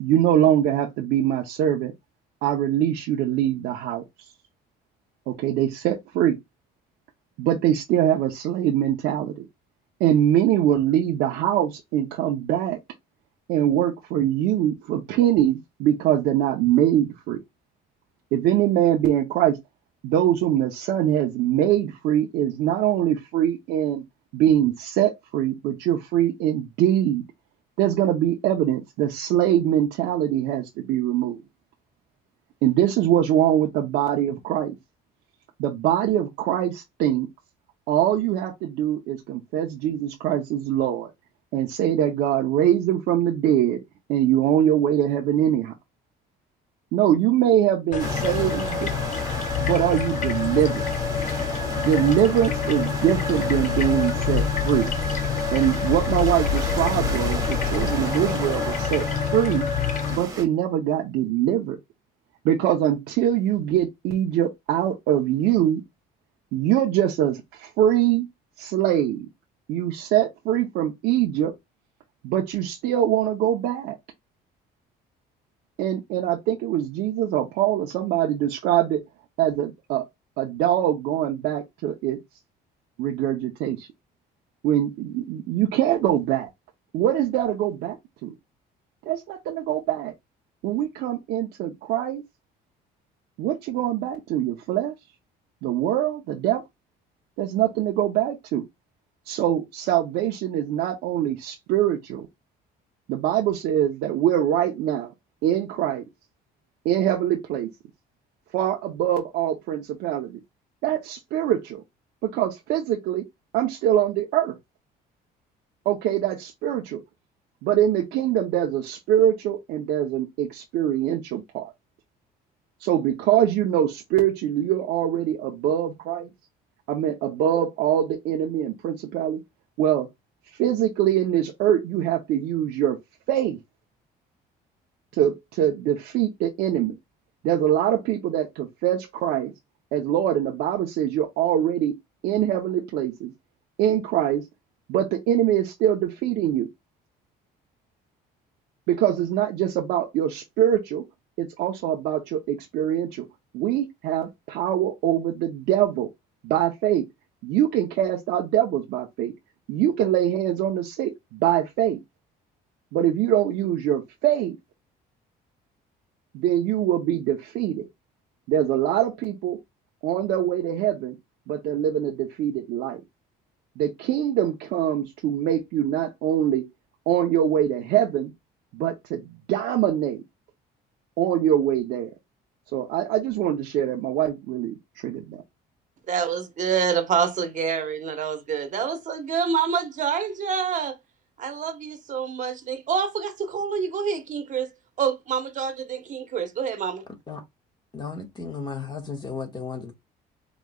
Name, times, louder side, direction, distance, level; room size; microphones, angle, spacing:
voice 1, 0.0-1.9 2.4-4.0 5.3-6.4 7.4-9.5 10.0-12.8 13.5-17.4 18.3-19.6 20.0-24.0 24.3-27.2 27.8-31.4 32.6-34.8 35.6-37.3 37.9-41.1 41.5-43.8 44.1-45.7 46.9-48.9 49.6-50.8 51.8-54.9 55.5-59.7 60.1-61.8 62.4-65.8 66.5-68.3 68.6-69.3 69.7-71.5 72.2-74.0 75.8-79.0 79.4-80.0 80.4-82.2 83.0-83.9 84.6-86.5 86.9-88.0 88.2-88.3 89.1-90.1 90.6-92.2 93.4-94.9 95.6-96.6 97.4-98.6 99.3-102.3 103.1-105.1 105.4-106.0 106.8-107.7 108.5-110.4 110.8-111.8 112.2-113.2 113.5-114.6 115.9-117.0 117.6-121.7 122.8-126.3 126.9-129.4 129.8-130.1 130.6-133.0 133.3-133.6 135.1-137.0 137.4-139.5 139.9-142.0 142.2-143.3 143.8-144.5 144.9-146.7 148.9-151.1 151.4-153.3 153.5-156.1 156.4-157.1 157.4-159.3 159.7-162.0 162.9-164.6 166.3-167.9 168.5-169.6 170.0-171.2 171.5-173.0 173.8-176.7 177.1-178.3 178.7-180.2 181.2-182.1 182.7-184.8 185.0-185.4, right 11 dB, 85° right, 0.7 m, -23 dB
sound 1, 47.9-60.2, left 7 dB, 50° left, 0.7 m, -26 dB
sound 2, 48.0-60.4, right 2 dB, 20° right, 1.3 m, -34 dB
voice 2, 186.1-190.9 191.4-194.7 195.0-197.0, right 7 dB, 50° right, 1.1 m, -26 dB
voice 3, 197.9-199.9, left 5 dB, 25° left, 1.4 m, -34 dB
5.0 x 3.0 x 2.3 m
cardioid pair, 110°, 17 cm